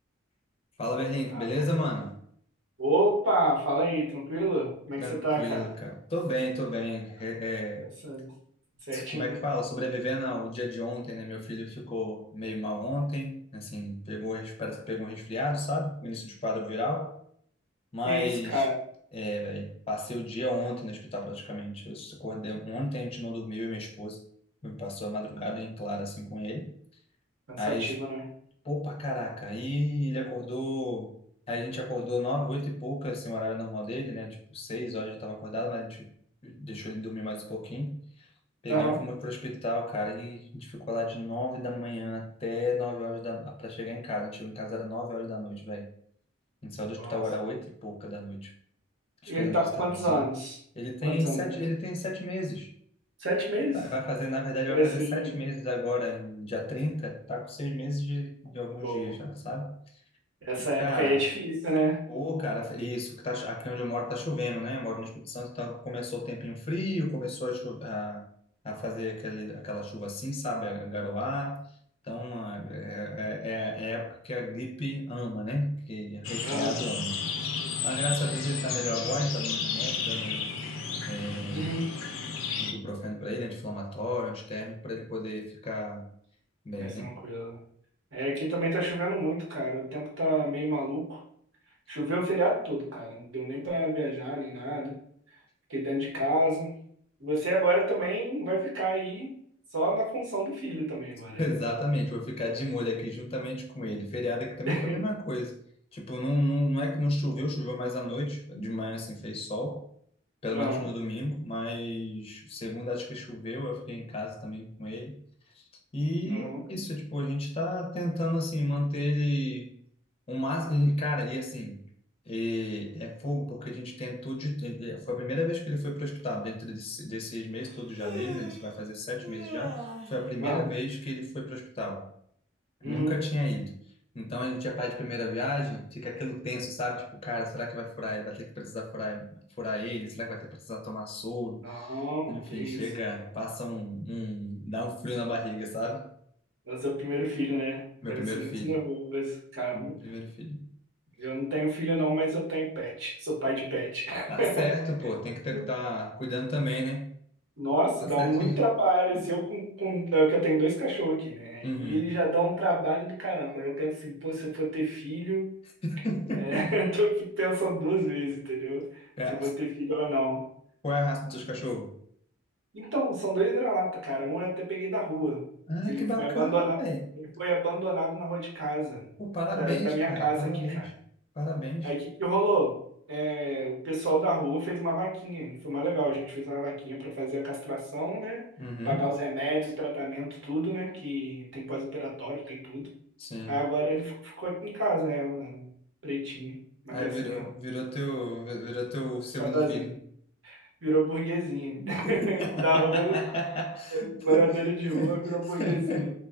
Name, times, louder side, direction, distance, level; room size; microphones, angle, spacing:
voice 1, 0.8-2.2 5.0-7.9 8.9-17.1 17.9-18.7 19.1-24.2 24.6-26.7 27.6-27.9 28.6-31.1 31.5-36.1 36.4-38.3 38.6-45.9 46.6-48.5 49.2-50.3 50.8-52.7 53.7-59.7 60.8-61.2 62.1-68.3 68.6-71.7 72.0-77.6 77.8-80.4 81.1-81.7 82.6-86.1 86.6-87.1 101.4-105.6 105.9-109.8 110.4-115.2 115.6-115.7 115.9-119.7 120.3-121.8 122.3-132.1 132.8-133.8 134.1-142.0 142.3-146.1 148.0-148.8 149.7-150.6 154.3-157.1 158.0-158.6 159.1-159.2 161.6-162.0 165.8-166.7 169.2-169.5 170.8-171.9 175.7-177.0 179.2-180.9 181.4-181.9 188.6-189.1 193.2-193.6 196.9-199.9 201.8-204.5 204.9-206.1, left 1 dB, 30° left, 0.5 m, -33 dB
voice 2, 2.8-5.7 7.8-8.3 8.9-9.4 18.0-18.7 27.5-28.2 38.7-39.0 47.0-47.2 49.3-50.6 51.0-51.4 53.2-53.9 54.7-55.3 58.8-59.1 60.4-62.0 76.4-76.8 81.5-81.9 86.8-87.6 88.1-91.2 91.9-95.0 95.7-96.7 97.2-99.3 99.7-101.4 104.7-105.0 110.5-110.8 116.2-116.6 130.4-130.7 132.8-133.1 141.6-142.8 146.7-150.0 151.2-154.7 155.5-155.6 157.6-165.5 166.3-170.5 172.7-175.4 175.9-176.7 177.4-179.0 179.6-180.9 181.8-182.8 183.1-188.5 188.8-192.9 193.5-195.7 196.0-196.6 196.8-197.5 199.4-199.9 200.4-203.1 203.9-206.1, right 1 dB, 70° right, 0.9 m, -29 dB
sound 1, 76.2-82.7, left 5 dB, 85° left, 0.4 m, -33 dB
Human voice, 126.2-126.3 127.6-128.8 129.2-130.2, left 1 dB, 30° right, 0.4 m, -39 dB
3.1 x 2.2 x 2.3 m
head